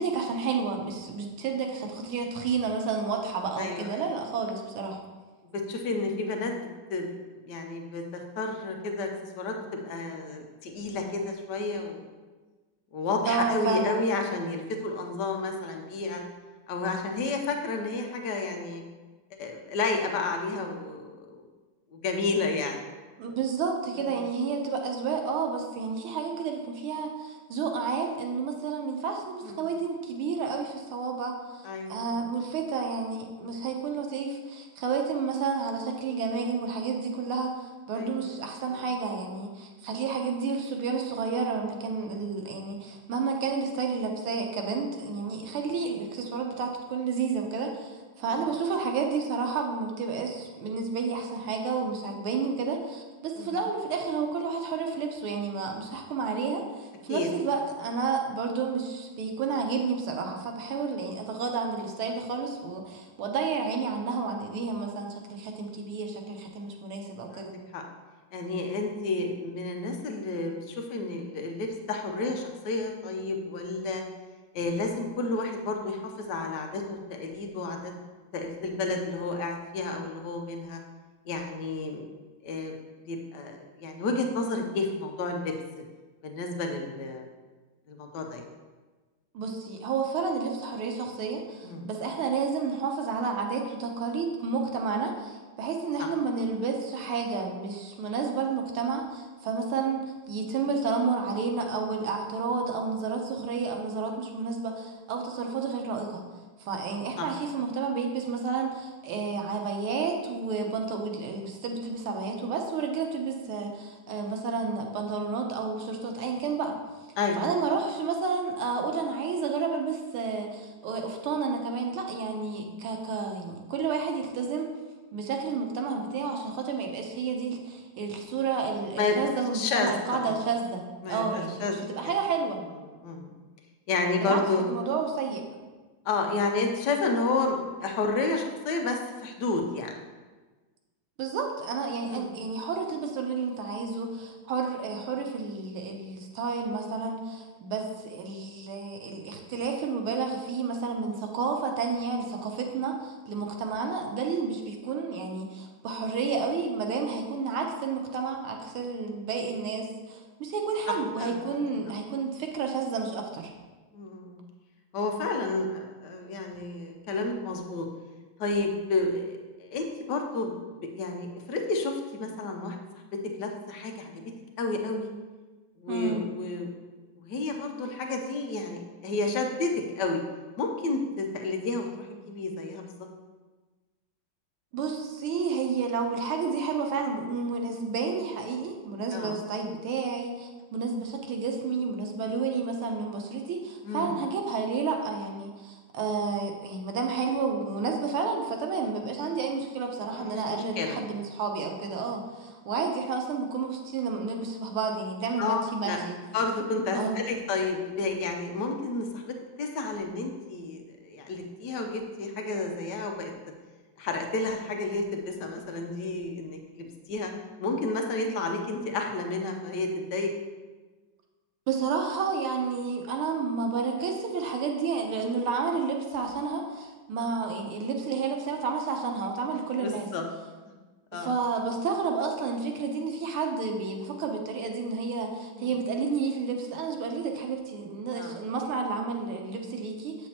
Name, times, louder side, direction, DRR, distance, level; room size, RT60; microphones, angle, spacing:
voice 1, 0.0-5.0 13.2-14.0 23.2-67.6 89.3-106.2 106.6-116.8 117.4-124.7 125.1-132.6 134.2-134.4 134.7-135.5 141.2-163.5 175.9-176.3 184.7-206.2 206.9-207.2 221.7-230.1 231.1-240.3, right 5 dB, 85° right, 3 dB, 1.7 m, -31 dB
voice 2, 3.6-4.0 5.4-9.1 9.4-12.1 12.9-16.2 16.7-18.8 19.4-21.4 21.9-22.8 24.0-24.1 29.4-29.6 31.6-32.0 37.9-38.3 38.7-38.8 53.4-53.6 57.1-57.3 67.3-67.8 68.3-74.0 74.5-77.9 78.3-80.8 81.3-82.0 82.4-82.8 83.1-85.5 86.2-87.3 87.9-88.4 91.6-91.9 96.0-96.1 107.2-107.3 117.2-117.5 122.6-122.7 129.0-129.2 129.5-130.4 131.0-131.8 132.9-133.3 133.9-134.7 136.0-139.9 142.1-142.3 160.9-161.6 163.9-164.4 164.9-167.9 168.4-172.8 173.4-174.3 174.6-175.1 175.8-176.7 177.2-180.2 180.6-182.8 189.1-189.4 193.8-194.1 200.3-201.0 205.4-206.0 206.3-213.3 214.0-217.3 217.6-220.3 229.8-230.2 230.7-230.8 231.1-231.3 235.6-235.7 238.2-238.4, left 3 dB, 65° left, 3 dB, 1.2 m, -31 dB
8.1 x 6.3 x 2.9 m, 1.3 s
omnidirectional pair, 2.3 m